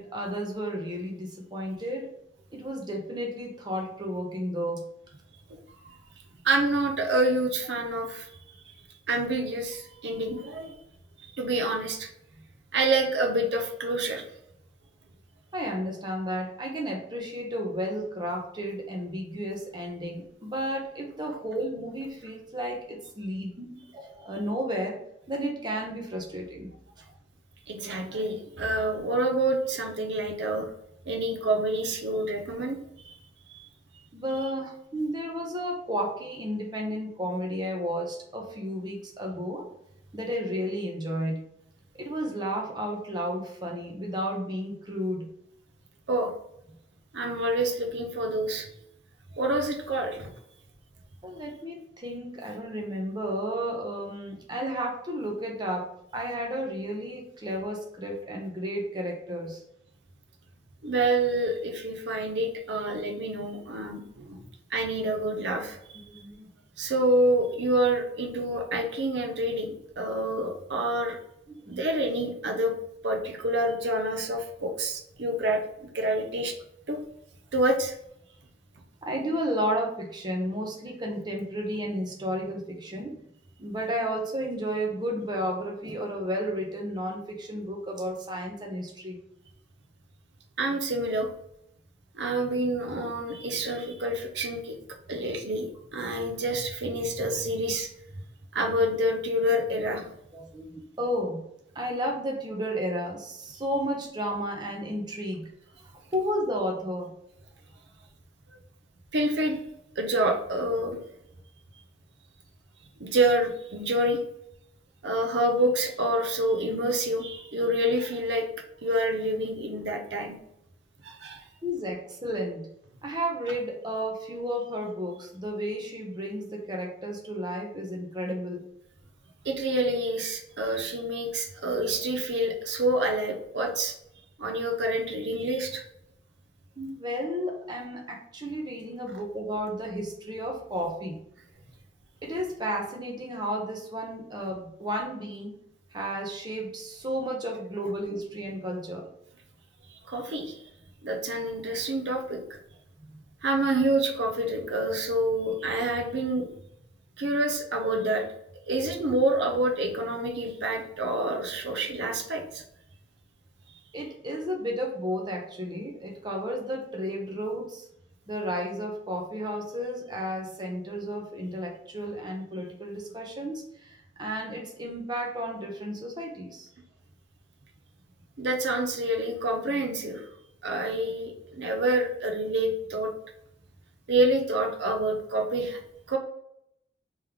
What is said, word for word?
Others were really disappointed. It was definitely thought provoking, though. I'm not a huge fan of ambiguous ending, to be honest. I like a bit of closure. I understand that. I can appreciate a well crafted, ambiguous ending, but if the whole movie feels like it's lead uh, nowhere, then it can be frustrating. Exactly. Uh, what about something like uh, any comedies you would recommend? The there was a quirky independent comedy I watched a few weeks ago that I really enjoyed. It was laugh out loud funny without being crude. Oh, I'm always looking for those. What was it called? Well, let me think. I don't remember. Um, I'll have to look it up. I had a really clever script and great characters. Well, if you find it, uh, let me know. Um, I need a good laugh. So you are into hiking and reading. Uh, are there any other particular genres of books you gra- gravitate to towards? I do a lot of fiction, mostly contemporary and historical fiction, but I also enjoy a good biography or a well written non fiction book about science and history. I'm similar. I've been on historical fiction kick lately. I just finished a series about the Tudor era. Oh, I love the Tudor era. So much drama and intrigue. Who was the author? Pilford jo- uh, Jor- Jory. Uh, her books are so immersive. You really feel like you are living in that time. She's excellent. I have read a few of her books. The way she brings the characters to life is incredible. It really is. Uh, she makes uh, history feel so alive. What's on your current reading list? Well, I'm actually reading a book about the history of coffee. It is fascinating how this one uh, one bean has shaped so much of global history and culture. Coffee. That's an interesting topic. I'm a huge coffee drinker, so I had been curious about that. Is it more about economic impact or social aspects? It is a bit of both actually. It covers the trade routes, the rise of coffee houses as centers of intellectual and political discussions, and its impact on different societies. That sounds really comprehensive. I never really thought really thought about coffee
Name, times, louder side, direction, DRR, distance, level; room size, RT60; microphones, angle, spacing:
voice 1, 0.0-2.1 2.5-4.8 15.5-25.0 25.3-26.7 34.1-39.6 40.1-41.4 42.0-45.3 51.2-55.9 56.1-59.6 66.1-66.5 71.6-71.8 79.0-83.1 83.6-89.2 100.3-101.4 101.7-105.5 106.1-107.1 121.6-122.7 123.0-128.7 136.8-141.2 142.2-145.6 145.9-149.1 153.0-153.2 163.9-167.9 168.3-176.7, equal, 25° right, 0 dB, 0.7 m, -32 dB
voice 2, 6.4-8.8 9.1-10.7 11.2-12.1 12.7-14.2 27.7-30.7 31.1-32.8 33.0-33.2 33.5-33.7 46.1-46.3 47.1-48.7 49.4-50.3 60.8-64.4 64.7-66.2 66.8-71.2 71.7-72.7 73.0-76.6 76.9-77.0 77.5-77.9 90.6-91.3 92.1-94.8 95.1-97.9 98.5-100.1 109.1-109.6 110.0-111.0 113.0-114.2 115.0-118.5 118.8-120.4 121.0-121.4 129.4-133.9 134.4-135.8 149.9-150.6 151.0-152.6 153.4-156.5 157.2-158.3 158.7-162.6 178.4-180.2 180.6-183.1 184.1-185.8 186.1-186.2, right 1 dB, 80° right, 3 dB, 0.7 m, -27 dB
3.5 x 3.1 x 3.4 m, 0.76 s
head